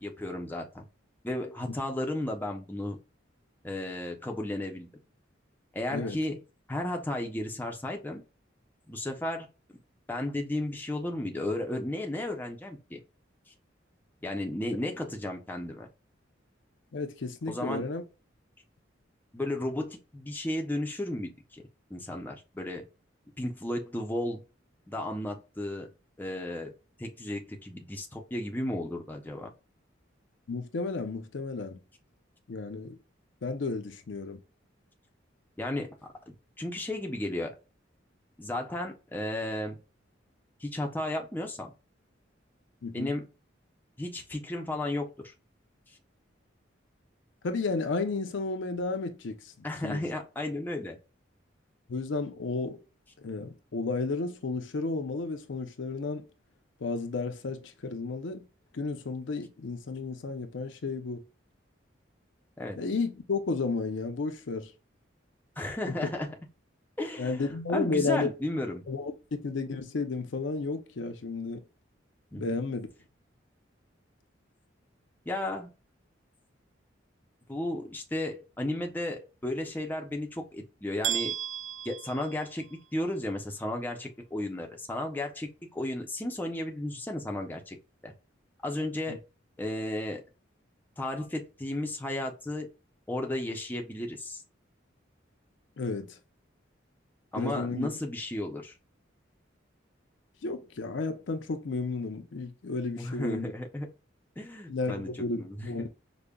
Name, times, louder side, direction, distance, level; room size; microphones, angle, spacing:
voice 1, 0.0-0.8 1.2-3.0 3.6-4.9 5.7-6.4 6.7-8.2 8.9-9.5 10.1-13.0 14.2-15.9 17.5-17.8 19.3-21.6 21.9-22.9 23.4-24.4 24.9-25.9 26.2-26.7 27.0-29.5 35.6-36.0 36.3-37.5 38.4-39.8 40.6-41.7 42.9-43.3 44.0-45.3 45.9-46.0 49.6-51.0 62.6-62.8 65.6-66.3 67.0-68.8 72.3-72.5 75.3-75.7 77.5-81.3 81.8-87.8 88.0-88.1 88.6-89.2 89.6-90.2 91.0-92.7 93.1-94.4 97.3-98.7 103.0-103.9 104.4-105.1 105.4-105.8, left 1 dB, 10° left, 0.5 m, -34 dB
voice 2, 16.9-18.0 30.5-31.8 32.5-33.0 33.4-34.4 42.8-43.1 47.4-50.0 51.9-52.8 53.2-56.2 56.8-58.4 58.7-61.2 62.8-64.7 65.9-66.1 67.2-68.3 68.9-71.6 72.3-72.9 89.1-89.2 95.8-96.2 97.4-97.9 100.4-103.5 104.7-105.9, left 3 dB, 70° left, 0.5 m, -32 dB
sound 1, 81.0-83.0, right 10 dB, 80° right, 0.4 m, -34 dB
5.0 x 2.1 x 2.2 m
head